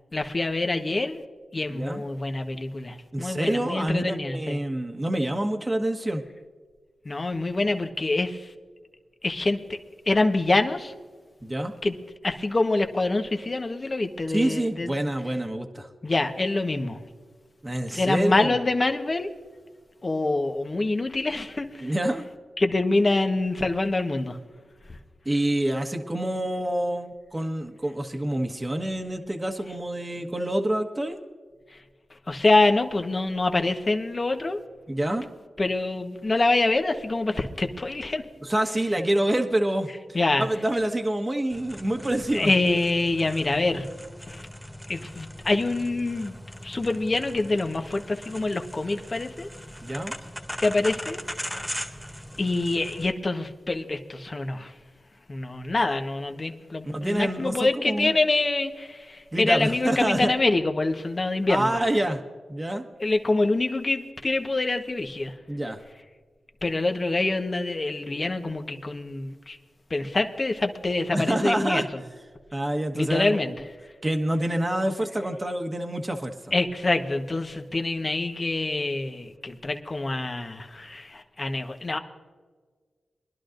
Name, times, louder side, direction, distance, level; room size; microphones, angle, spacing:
voice 1, 0.1-1.2 1.5-4.6 7.0-8.5 9.2-9.8 10.0-10.9 11.8-12.0 12.2-15.0 16.0-17.0 17.9-19.3 20.0-21.9 22.6-24.4 31.7-31.8 32.3-34.6 35.6-38.3 40.1-40.4 42.3-43.9 44.3-44.5 44.9-46.3 46.6-49.5 50.6-51.2 52.4-54.8 55.3-61.7 63.0-65.3 66.6-69.6 69.9-72.0 72.9-73.5 76.5-82.0, left 2 dB, 40° left, 1.2 m, -25 dB
voice 2, 1.7-2.0 3.1-6.2 11.4-11.7 14.3-15.9 17.6-18.6 21.8-22.2 25.2-31.2 34.9-35.3 38.4-39.9 40.4-42.5 49.8-50.2 56.9-58.1 59.3-60.3 61.5-62.2 62.5-62.8 65.5-65.8 71.1-71.9 72.5-73.4 74.0-76.3, right 1 dB, 25° right, 1.3 m, -27 dB
sound 1, 41.5-53.1, equal, 5° right, 1.7 m, -39 dB
23.5 x 11.5 x 2.6 m
cardioid pair, 55°, 0 cm